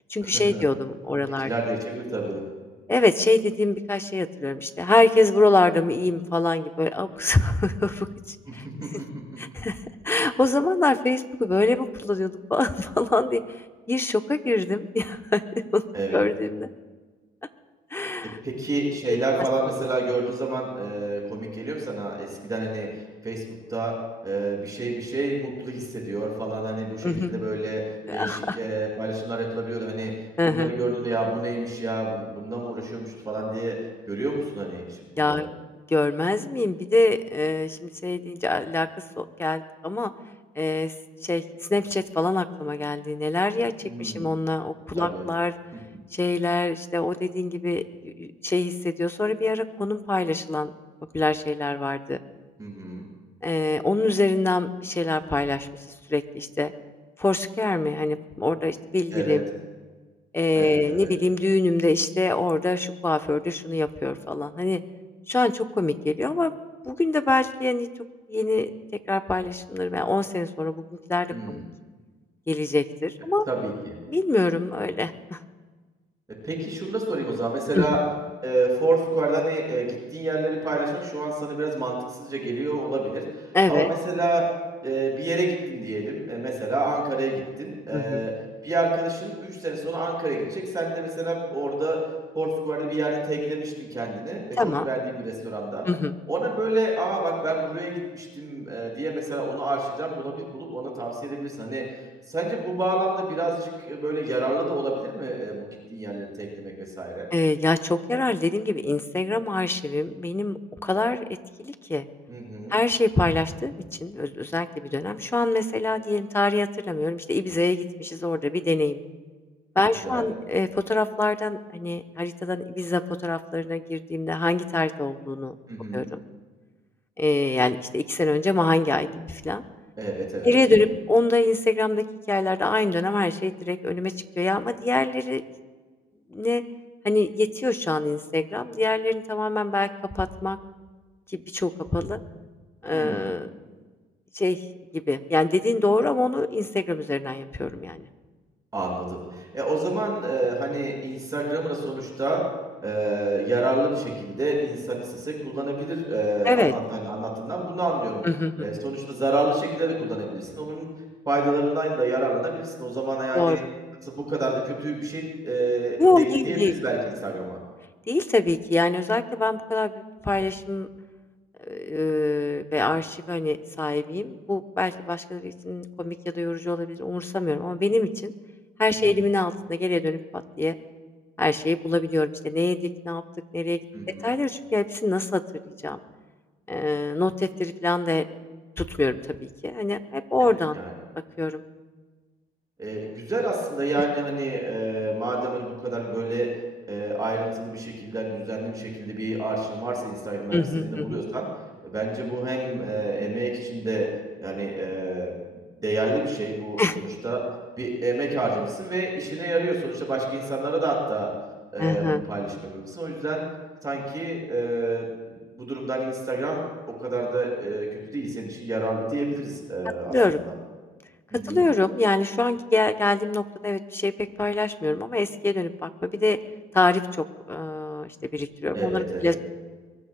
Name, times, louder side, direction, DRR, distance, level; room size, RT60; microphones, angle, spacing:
voice 1, 0.1-1.5 2.9-8.7 8.9-9.0 9.4-9.8 10.0-13.4 13.9-15.4 15.7-15.8 16.1-16.7 17.9-18.4 27.0-27.4 28.1-28.6 30.4-30.7 35.2-35.5 35.9-38.9 39.2-40.1 40.6-40.9 41.2-41.4 41.7-43.7 44.0-45.5 46.1-50.7 51.1-52.2 53.4-55.7 56.1-56.7 57.2-59.5 60.3-64.8 65.3-66.5 66.8-67.9 68.3-68.7 69.1-71.6 72.5-73.5 74.1-75.4 77.7-77.8 83.5-83.9 87.9-88.2 94.5-94.9 95.8-96.1 107.3-111.2 111.6-112.0 112.7-113.7 114.0-119.0 119.8-125.5 125.9-126.2 127.2-129.6 130.4-135.4 136.3-136.6 137.0-139.9 140.1-140.6 141.3-142.2 142.8-143.5 144.3-144.6 144.9-148.1 156.4-156.7 158.2-158.8 163.3-163.6 166.0-166.7 168.1-170.9 171.7-178.3 178.8-180.7 181.4-183.2 183.5-183.8 184.2-186.0 186.7-188.2 188.8-190.8 191.4-191.6 200.5-201.2 206.8-207.0 211.8-212.2 220.1-220.4 221.4-226.4 226.7-227.0 227.5-229.3, left 2 dB, 15° left, 8 dB, 0.9 m, -24 dB
voice 2, 1.4-2.4 8.6-8.9 15.9-16.2 18.4-23.4 23.7-23.9 24.2-27.8 28.1-30.1 30.4-33.7 34.1-35.5 43.9-44.3 45.0-45.3 52.6-53.0 59.1-59.4 60.5-61.1 71.3-71.6 73.5-74.0 76.4-78.0 78.4-84.4 84.8-88.3 88.6-92.0 92.3-94.4 94.8-95.8 96.3-101.8 102.3-107.3 112.3-112.8 120.0-120.3 125.7-126.1 130.0-130.6 142.9-143.3 148.7-152.4 152.8-158.2 158.6-160.9 161.3-163.6 164.1-167.6 179.0-179.1 183.9-184.3 190.7-190.9 192.8-196.5 196.9-201.5 201.8-204.1 204.4-207.4 207.8-211.3 211.7-213.4 213.8-215.1 215.5-216.6 217.0-220.1 221.3-221.7 228.7-229.4, right 2 dB, 20° right, -2 dB, 6.0 m, -28 dB
24.0 x 23.0 x 2.3 m, 1.3 s
cardioid pair, 110°, 17 cm